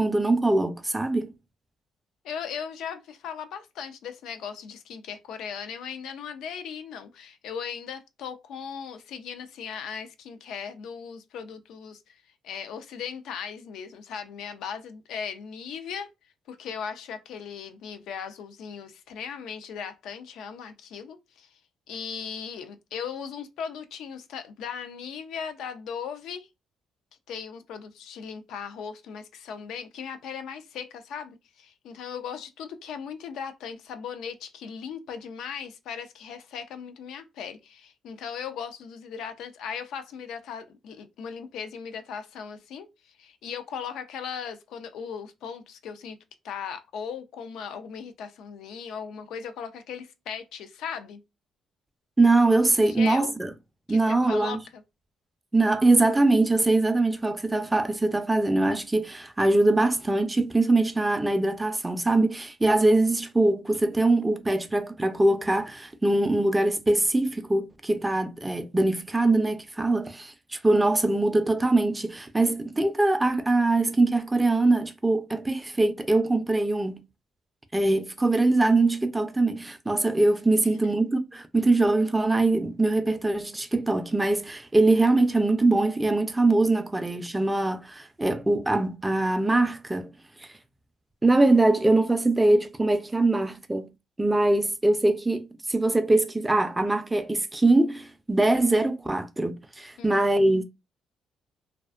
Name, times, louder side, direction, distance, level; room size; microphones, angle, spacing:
voice 1, 0.0-1.3 52.2-53.5 53.9-54.6 55.5-77.0 77.7-90.1 91.2-93.9 94.2-100.6, right 2 dB, 10° right, 0.3 m, -23 dB
voice 2, 2.2-16.1 16.5-21.6 21.9-26.5 27.3-46.2 46.4-51.2 52.8-53.3 53.9-54.8 100.0-100.3, left 7 dB, 85° left, 0.3 m, -38 dB
2.4 x 2.2 x 2.3 m
cardioid pair, 120°, 0 cm